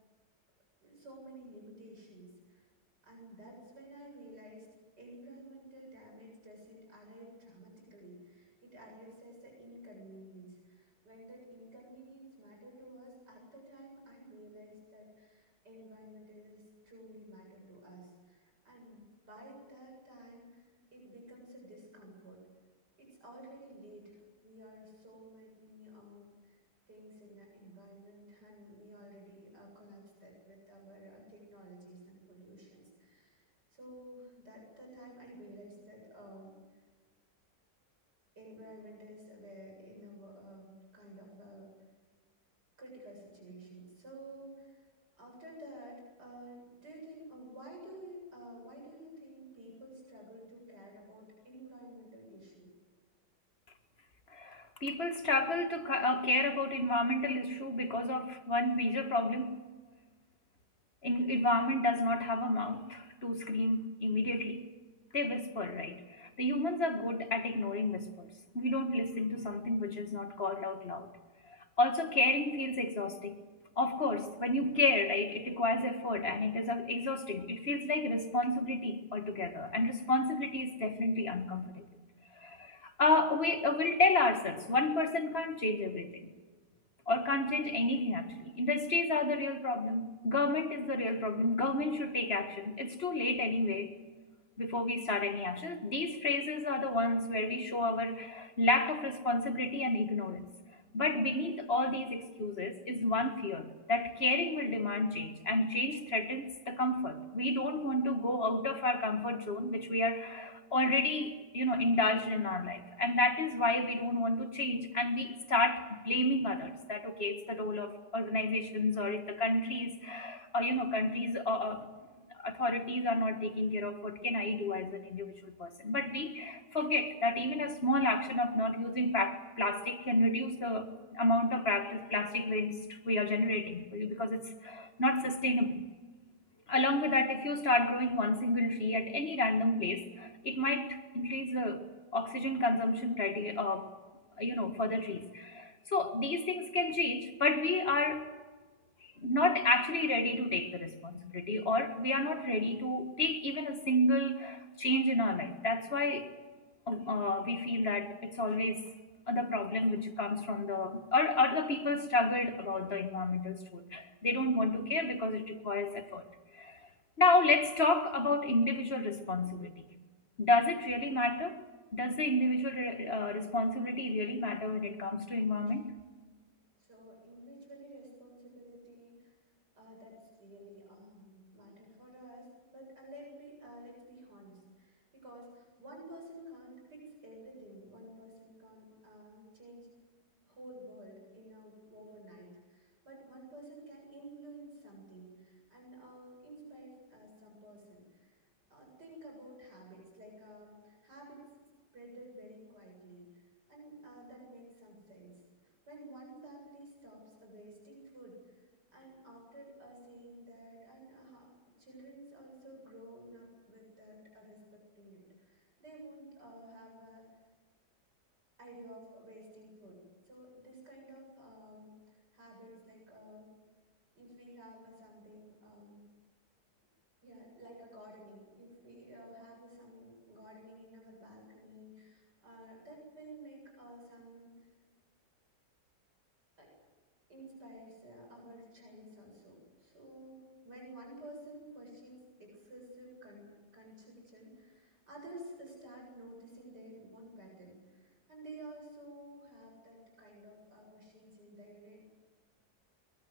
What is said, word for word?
so many limitations. And that's when I realized environmental damage doesn't arrive dramatically, it arrives as an inconvenience. When that inconvenience mattered to us, at the time I realized that environmentalists truly matter to us. And by that time, it becomes a discomfort. It's already late. We are so many uh, things in the environment, and we already uh, collapsed that with our uh, technologies and pollutions. So that the time I realized that um, environmentalists were in a uh, kind of a critical situation. So after that, uh, do you think uh, why do you, uh, why do you think people struggle to care about environmental issue? People struggle to ca- uh, care about environmental issue because of one major problem. En- environment does not have a mouth to scream immediately. They whisper, right? The humans are good at ignoring whispers. We don't listen to something which is not called out loud. Also, caring feels exhausting. Of course, when you care, right, it requires effort and it is uh, exhausting. It feels like responsibility altogether, and responsibility is definitely uncomfortable. Uh, we uh, will tell ourselves one person can't change everything or can't change anything actually. Industries are the real problem. Government is the real problem. Government should take action. It's too late anyway before we start any action. These phrases are the ones where we show our lack of responsibility and ignorance. But beneath all these excuses is one fear that caring will demand change, and change threatens the comfort. We don't want to go out of our comfort zone, which we are already, you know, indulged in our life, and that is why we don't want to change, and we start blaming others. That okay, it's the role of organizations, or if the countries, or you know, countries. Uh, uh, authorities are not taking care of, what can I do as an individual person? But we forget that even a small action of not using pack- plastic can reduce the amount of plastic plastic waste we are generating, because it's not sustainable. Along with that, if you start growing one single tree at any random place, it might increase the oxygen consumption criteria, uh, you know, for the trees. So these things can change, but we are not actually ready to take the responsibility, or we are not ready to take even a single change in our life. That's why uh, we feel that it's always the problem which comes from the, or other people struggled about the environmental story. They don't want to care because it requires effort. Now let's talk about individual responsibility. Does it really matter? Does the individual uh, responsibility really matter when it comes to environment? So individually responsibility, uh, that's really um, matter for us. But uh, let be uh, let's be honest, because one person can't fix everything. One person can't uh, change whole world in a overnight. But one person can influence something and uh, inspire uh, some person. Uh, think about habits, like um, habits spreaded very quietly, and uh, that makes some sense. When one family stops uh, wasting food, and after uh, saying that, and uh, ha- children's also grown up with that uh, respecting it, they won't uh, have a idea of wasting food. So this kind of um, habits, like uh, if we have uh, something um, yeah, like a gardening. If we uh, have some gardening in our balcony, uh, that will make uh, some uh, inspires uh, our childs also. So when one person questions excessive con- consumption, others uh, start noticing their own pattern, and they also have that kind of uh, questions in their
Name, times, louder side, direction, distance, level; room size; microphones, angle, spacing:
voice 1, 0.8-2.7 3.0-4.7 5.0-22.4 23.0-26.6 26.9-36.8 38.4-41.7 42.8-44.9 45.2-52.7 175.7-175.8 176.8-179.3 179.7-189.9 190.4-198.4 198.7-201.4 201.9-205.4 205.6-211.5 211.8-217.3 218.6-220.0 220.2-223.5 224.1-226.1 227.2-234.7 236.6-236.7 237.3-243.5 243.7-252.0, right 1 dB, 70° right, 8.5 m, -52 dB
voice 2, 54.3-59.6 61.0-64.7 65.1-68.3 68.5-71.1 71.5-73.4 73.8-81.8 82.3-86.3 87.1-93.9 94.6-100.5 100.9-121.8 122.4-135.9 136.7-141.8 142.1-143.9 144.4-148.3 149.2-156.3 156.9-158.9 159.3-166.2 166.5-166.8 167.2-169.7 170.4-171.6 171.9-175.9, left 2 dB, 35° left, 2.0 m, -31 dB
23.0 x 23.0 x 8.1 m
omnidirectional pair, 1.9 m